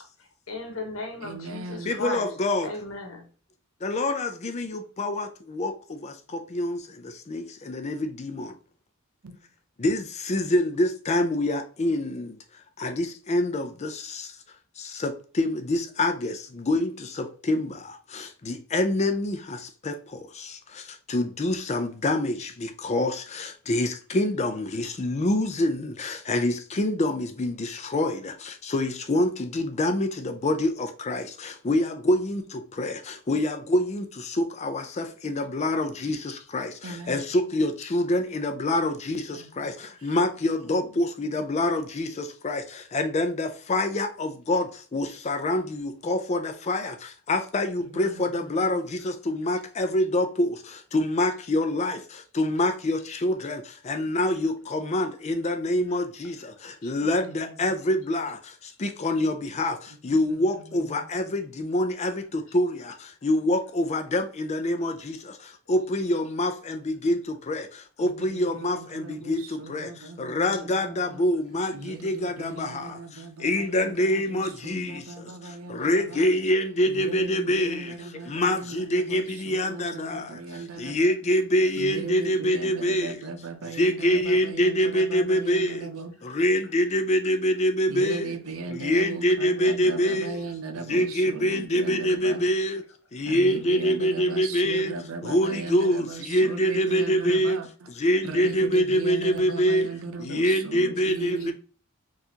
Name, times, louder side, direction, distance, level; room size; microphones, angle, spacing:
voice 1, 0.5-2.3 2.6-3.2 78.3-78.4 86.3-86.4 100.9-101.2, left 2 dB, 75° left, 1.0 m, -36 dB
voice 2, 1.2-1.9 9.2-9.5 36.8-37.2 39.4-39.8 47.8-48.7 57.2-57.8 60.1-61.1 68.0-71.2 71.7-76.3 76.9-81.2 81.8-86.1 87.9-92.4 93.3-97.9 98.2-101.5, right 4 dB, 85° right, 0.6 m, -38 dB
voice 3, 1.8-2.7 3.8-8.6 9.8-12.4 12.8-14.4 14.8-77.9 78.3-83.2 83.7-85.9 86.2-88.4 88.7-90.4 90.9-92.8 93.1-94.9 95.2-97.6 97.9-99.9 100.2-101.5, left 1 dB, 35° left, 0.4 m, -26 dB
4.2 x 2.5 x 2.8 m
head